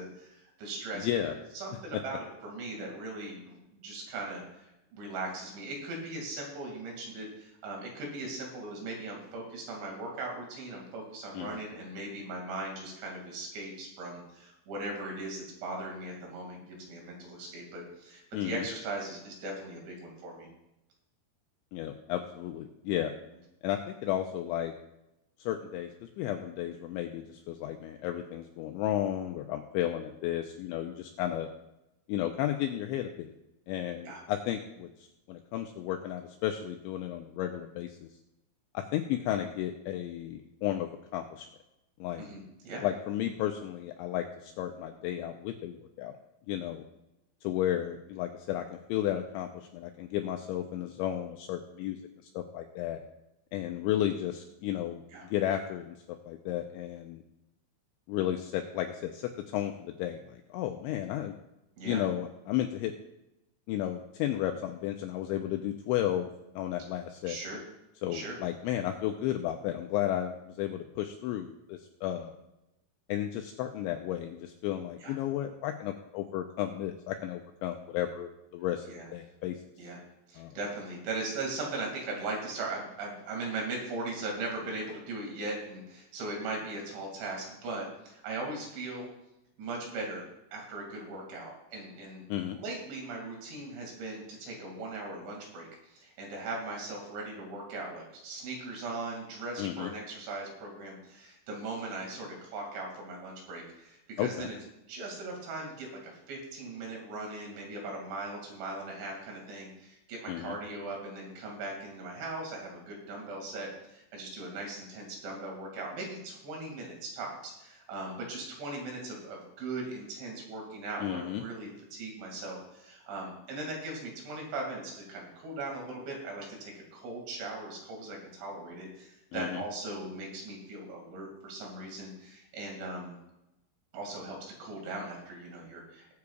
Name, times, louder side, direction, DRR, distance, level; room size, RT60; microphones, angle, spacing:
voice 1, 0.0-4.4 4.9-20.5 34.0-34.2 42.2-42.9 55.1-55.3 61.8-62.0 67.3-67.6 68.1-68.4 75.0-75.1 78.9-79.1 79.8-80.0 80.3-89.1 89.6-90.3 90.5-104.6 104.9-133.2 133.9-136.1, right 2 dB, 65° right, 0 dB, 4.5 m, -39 dB
voice 2, 0.9-1.4 1.9-2.0 11.3-11.6 18.3-18.7 21.7-23.1 23.6-24.7 25.4-31.5 32.1-33.3 33.7-34.9 35.3-38.1 38.7-41.5 42.0-42.3 42.8-46.2 46.5-46.8 47.4-52.0 52.3-53.0 53.5-57.2 58.1-61.4 61.8-62.9 63.7-66.3 66.5-67.4 68.0-72.3 73.1-78.9 79.1-79.6 80.4-80.6 92.3-92.6 99.6-99.9 104.2-104.5 110.3-110.6 121.0-121.4 129.3-129.6, left 12 dB, 85° left, 5 dB, 2.6 m, -33 dB
21.0 x 8.3 x 2.4 m, 0.91 s
omnidirectional pair, 5.9 m